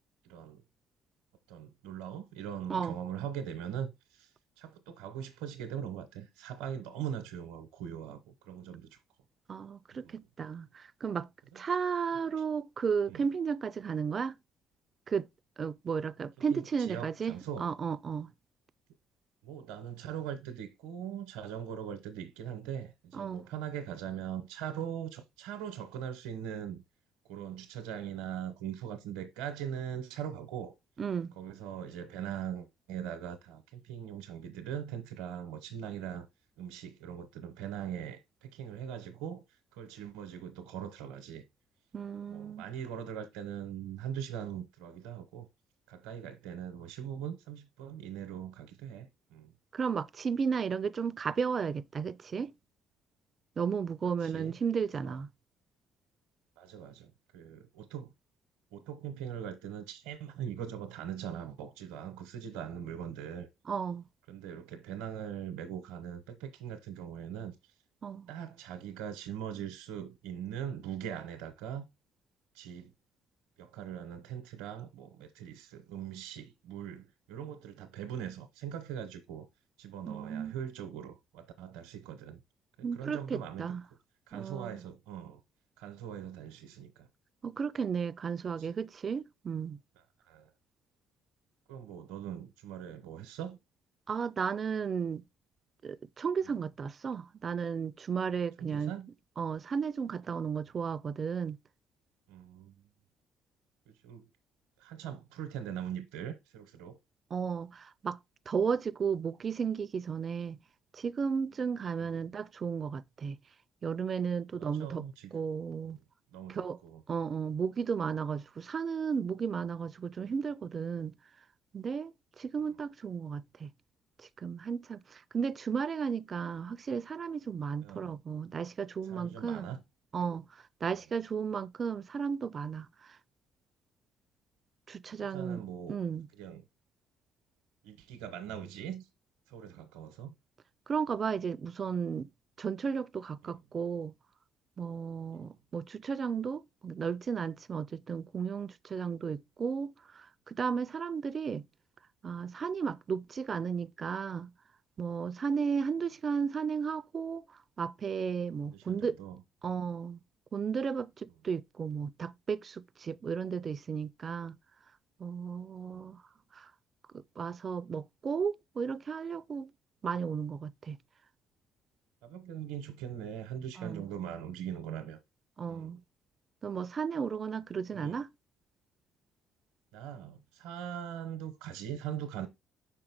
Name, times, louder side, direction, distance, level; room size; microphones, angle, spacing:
voice 1, 0.2-0.6 1.5-4.3 4.6-9.0 10.0-10.2 11.5-11.6 13.1-13.2 16.5-17.7 19.4-26.8 27.3-30.7 31.4-36.3 36.6-39.4 39.7-41.4 42.3-45.5 45.9-49.5 54.2-55.2 56.6-58.1 58.7-63.5 64.3-67.5 68.3-71.8 72.5-72.9 73.6-79.5 79.8-82.4 82.8-83.8 84.3-85.4 85.8-87.1 88.6-88.8 90.3-90.5 91.7-93.6 98.6-99.1 102.3-102.8 103.9-104.3 104.8-107.0 112.0-112.2 114.6-115.3 115.8-115.9 116.3-117.0 127.8-128.2 129.1-129.8 135.1-136.0 136.3-136.6 137.8-139.1 139.5-140.3 143.4-143.6 145.3-145.5 158.6-159.4 163.5-163.6 165.9-166.2 172.2-175.2 175.7-176.0 177.9-178.2 179.9-182.5, right 9 dB, 90° right, 0.8 m, -41 dB
voice 2, 9.5-11.3 11.5-14.4 15.1-15.3 15.6-18.3 23.1-23.5 31.0-31.3 41.9-42.7 49.7-52.5 53.6-55.3 63.7-64.0 68.0-68.3 80.1-80.6 82.8-83.8 84.3-84.8 87.4-89.8 94.1-95.2 95.8-98.9 99.4-101.6 107.3-108.2 108.5-110.6 110.9-113.4 113.8-115.0 115.3-116.0 116.5-116.8 117.1-121.1 121.7-123.7 124.4-129.7 130.1-133.2 134.9-135.6 135.9-136.3 140.9-142.3 142.6-144.1 144.8-151.7 152.2-154.5 155.0-157.4 157.8-159.2 159.6-160.2 160.5-164.6 165.2-166.2 166.5-166.7 167.1-169.7 170.0-171.0 173.8-174.1 175.6-176.0 176.6-178.3, right 6 dB, 40° right, 0.4 m, -34 dB
5.6 x 4.9 x 3.5 m
cardioid pair, 85°, 0 cm